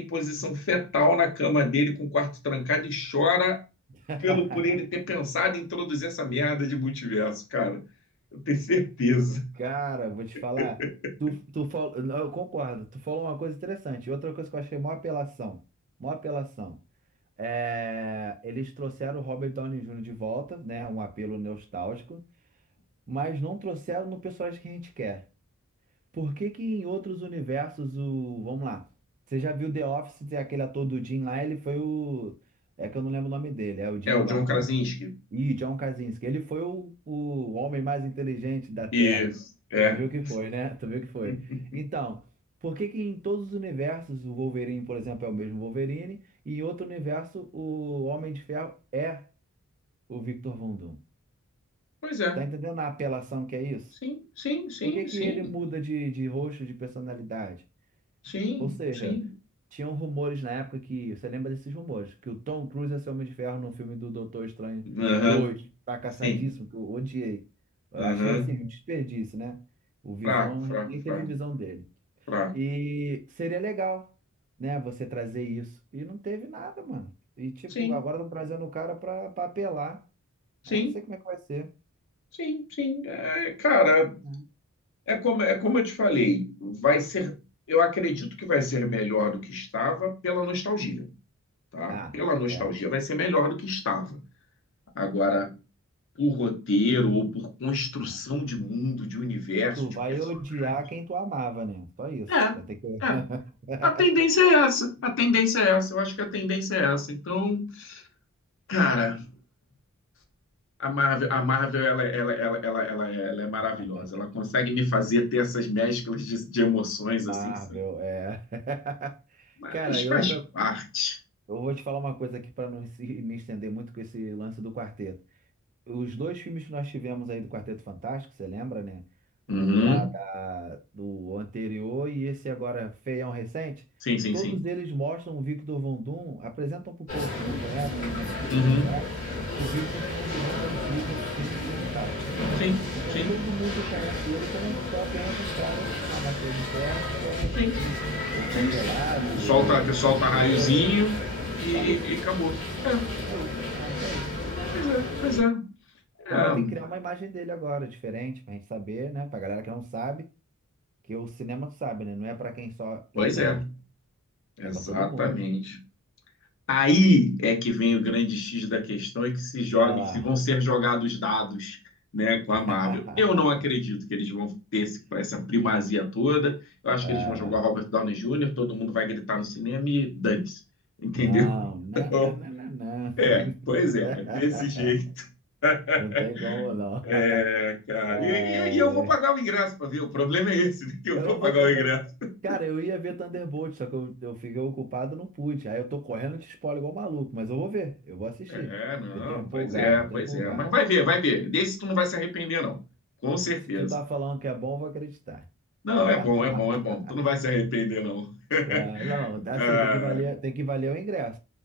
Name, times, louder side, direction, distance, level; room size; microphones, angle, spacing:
voice 1, 0.0-3.6 4.2-7.8 8.3-9.5 10.6-10.9 34.1-35.2 38.9-39.3 39.7-40.0 41.2-41.8 52.0-52.4 54.0-55.5 58.2-58.8 59.0-59.3 64.9-65.5 66.2-66.4 68.0-68.5 70.2-71.2 72.3-72.5 77.8-78.0 80.6-81.0 82.4-84.1 85.1-87.4 87.7-91.1 91.7-94.2 95.0-95.6 96.2-99.8 100.6-100.7 102.3-102.6 103.0-103.2 103.8-108.0 108.7-109.3 110.8-117.8 119.6-121.2 129.5-130.1 134.1-134.6 138.5-139.0 142.6-143.3 147.6-147.8 148.5-148.8 149.3-151.2 151.6-152.6 152.8-153.1 154.7-155.7 156.3-156.7 163.2-163.7 164.6-165.8 166.7-171.8 172.1-176.6 176.8-180.6 181.0-182.4 183.2-185.2 185.6-186.8 187.0-192.0 198.5-202.8 203.2-203.9 205.8-209.2 209.5-210.2, left 3 dB, 60° left, 0.6 m, -25 dB
voice 2, 4.1-4.8 9.6-10.8 11.2-15.6 16.0-16.8 17.4-22.2 23.1-25.2 26.1-28.8 29.3-32.4 32.8-34.6 35.3-39.3 39.8-41.4 41.7-42.2 42.6-46.2 46.5-49.3 50.1-51.0 52.4-53.9 54.8-57.6 58.6-59.2 59.7-64.8 65.2-65.5 65.9-67.4 67.9-69.6 70.0-71.8 72.5-74.1 74.6-77.1 77.4-80.0 80.7-81.7 84.3-84.4 91.9-92.1 92.5-92.7 98.0-98.2 99.8-102.3 102.5-104.0 113.9-114.0 117.2-120.4 121.5-125.2 125.9-129.0 129.5-133.8 134.3-139.1 139.5-142.2 143.1-147.9 148.3-150.8 151.7-152.0 153.3-154.3 156.3-160.3 161.1-163.6 164.6-165.3 169.7-170.2 172.7-173.2 177.0-177.6 181.1-183.2 183.4-183.5 183.8-184.9 186.0-187.4 188.0-189.1 191.2-191.9 192.4-198.7 199.1-200.7 203.7-205.4 206.2-206.3 206.7-206.8 208.6-211.4, right 3 dB, 35° right, 0.3 m, -33 dB
sound 1, 137.1-155.4, left 2 dB, 35° left, 1.0 m, -32 dB
2.4 x 2.2 x 2.3 m
head